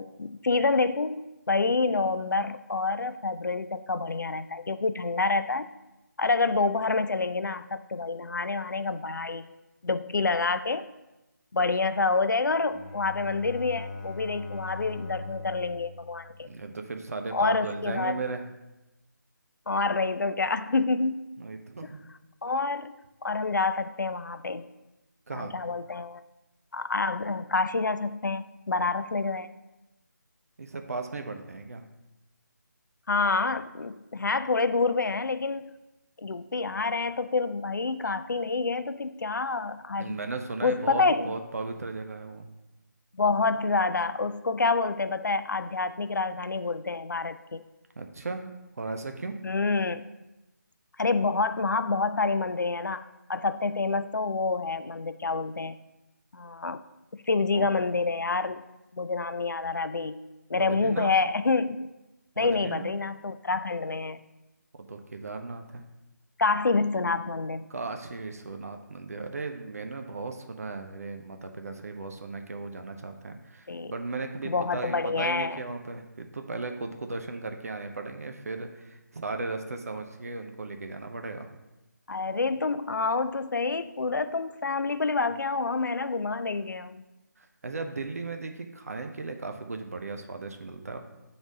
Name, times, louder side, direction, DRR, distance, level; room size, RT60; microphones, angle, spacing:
voice 1, 0.0-5.7 6.2-9.5 9.8-10.9 11.5-16.5 17.3-18.2 19.7-21.3 22.4-23.0 23.2-24.6 25.3-26.2 26.7-29.5 33.1-35.7 36.2-40.2 40.6-41.3 43.1-47.6 49.4-50.0 51.0-55.8 56.3-56.8 57.1-58.6 58.9-60.2 60.5-61.9 62.4-64.2 66.4-67.7 73.7-73.9 74.4-75.6 82.1-87.0, left 3 dB, 70° left, 12 dB, 0.4 m, -27 dB
Bowed string instrument, 12.6-17.1, left 3 dB, 10° left, 0.5 m, -41 dB
voice 2, 16.4-18.4 21.4-22.0 25.3-25.5 30.6-31.8 40.0-42.5 48.0-49.4 57.5-57.7 60.5-61.1 62.4-62.9 64.8-65.8 67.7-81.5 87.4-91.0, right 3 dB, 50° right, 6 dB, 0.6 m, -36 dB
6.9 x 4.0 x 3.8 m, 0.99 s
figure-of-eight pair, 155°, 10 cm